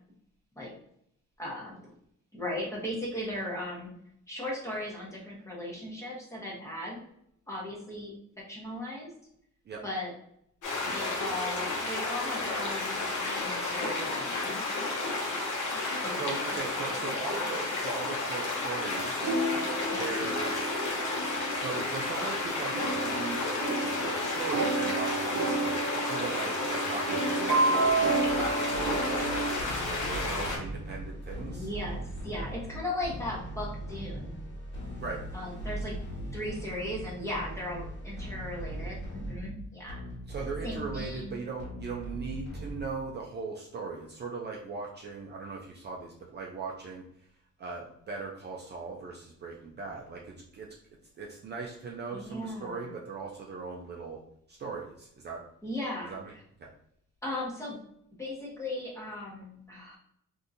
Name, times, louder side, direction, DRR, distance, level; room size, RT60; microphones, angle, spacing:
voice 1, 1.4-1.9 2.3-3.9 4.3-7.0 7.5-8.1 8.5-9.1 9.8-10.1 10.8-14.6 16.0-16.1 16.8-16.9 17.3-17.4 19.9-20.1 31.5-34.3 35.3-35.9 36.3-40.0 40.6-41.4 52.1-52.9 55.6-56.2 57.2-57.8 58.2-60.0, left 1 dB, 10° left, -4 dB, 1.0 m, -37 dB
sound 1, 10.6-30.6, left 2 dB, 80° left, 1.0 m, -32 dB
voice 2, 16.1-19.2 19.9-20.6 21.5-23.5 23.8-27.9 28.2-31.7 35.0-35.2 40.3-47.0 47.6-50.8 51.2-54.2 54.5-55.4 56.0-56.3 56.6-56.7, right 4 dB, 35° right, -2 dB, 0.4 m, -39 dB
sound 2, 19.1-29.6, right 2 dB, 85° right, 0.7 m, -31 dB
sound 3, 27.9-43.3, right 1 dB, 40° left, 1.4 m, -40 dB
3.6 x 2.7 x 2.6 m, 0.73 s
cardioid pair, 150°, 30 cm